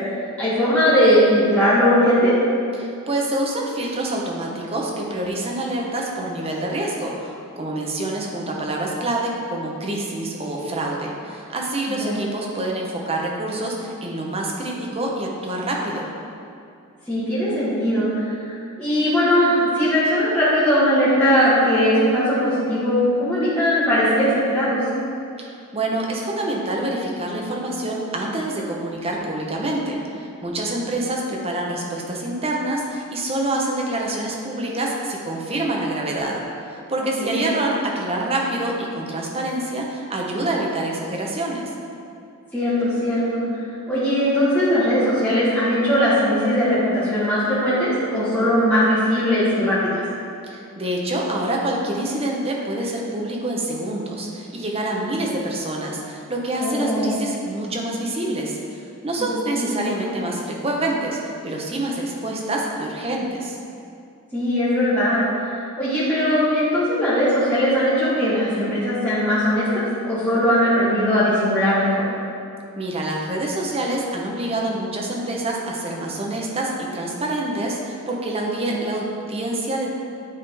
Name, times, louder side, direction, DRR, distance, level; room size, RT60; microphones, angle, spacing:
voice 1, 0.4-2.3 11.9-12.2 17.1-24.8 37.2-37.4 42.5-43.4 43.9-50.0 56.6-57.1 59.2-59.3 59.6-59.8 64.3-72.1, equal, 5° left, -13 dB, 1.3 m, -19 dB
voice 2, 2.8-16.1 25.4-36.4 36.7-41.7 50.5-63.6 72.8-79.9, right 1 dB, 25° right, -1 dB, 0.8 m, -26 dB
9.5 x 3.7 x 3.5 m, 2.5 s
head